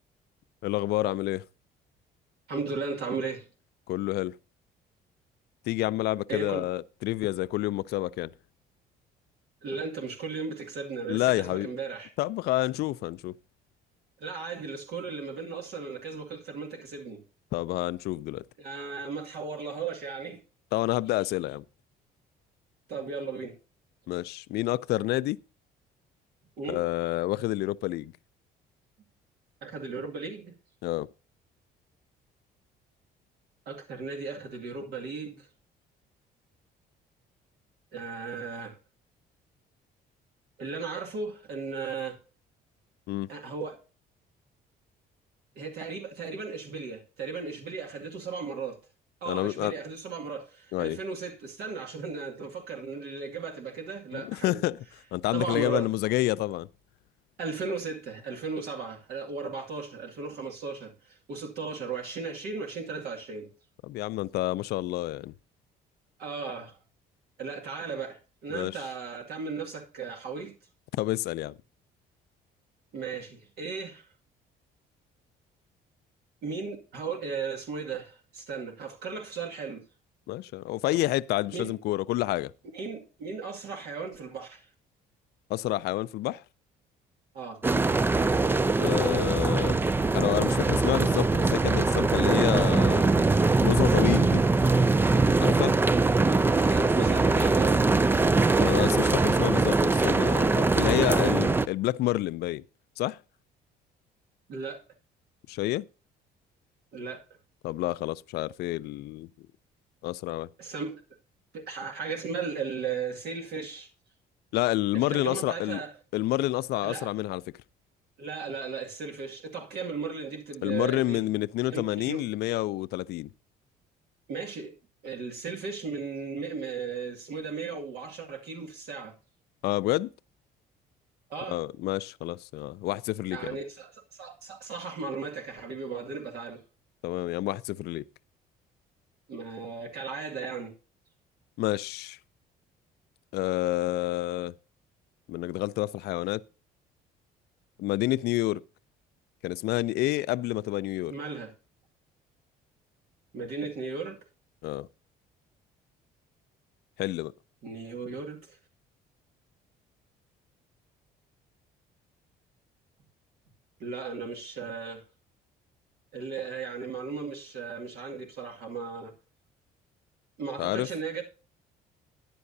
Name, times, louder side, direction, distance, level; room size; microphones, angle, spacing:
voice 1, 0.6-1.4 3.9-4.4 5.7-8.3 11.1-11.7 12.2-13.3 17.5-18.4 20.7-21.6 24.1-25.4 26.7-28.1 30.8-31.1 43.1-43.3 49.3-49.7 50.7-51.0 54.1-54.8 55.1-56.7 63.9-65.3 68.5-68.8 71.0-71.6 80.3-82.5 85.5-86.4 88.8-89.8 90.1-93.1 93.6-94.4 95.4-95.8 98.6-102.6 103.0-103.2 105.5-105.9 107.6-109.3 110.0-110.5 114.5-115.8 116.1-117.4 120.6-123.3 129.6-130.1 131.5-133.6 137.0-138.0 141.6-142.2 143.3-144.5 145.3-146.4 147.8-148.6 149.4-151.1 154.6-154.9 157.0-157.3 170.6-170.9, left 16 dB, 70° left, 0.5 m, -29 dB
voice 2, 2.5-3.5 6.3-6.7 9.6-12.1 14.2-17.2 18.6-20.4 22.9-23.6 26.6-26.8 29.6-30.5 33.7-35.5 37.9-38.8 40.6-42.2 43.3-43.8 45.6-48.8 49.2-54.6 55.3-55.9 57.4-63.5 66.2-66.8 67.4-70.5 72.9-74.0 76.4-79.8 81.5-81.8 82.7-84.7 87.3-87.6 96.3-97.8 104.5-104.8 106.9-107.2 110.6-111.0 111.5-113.9 114.9-115.9 116.8-117.1 118.2-121.2 121.7-122.2 124.3-124.7 125.0-129.1 131.3-131.6 133.3-136.6 139.3-140.7 151.1-151.5 153.3-154.2 157.6-158.6 163.8-165.0 166.1-169.1 170.4-171.2, right 5 dB, 70° right, 2.1 m, -36 dB
sound 1, 87.6-101.7, right 3 dB, 10° right, 0.4 m, -22 dB
14.5 x 10.5 x 2.7 m
cardioid pair, 110°, 17 cm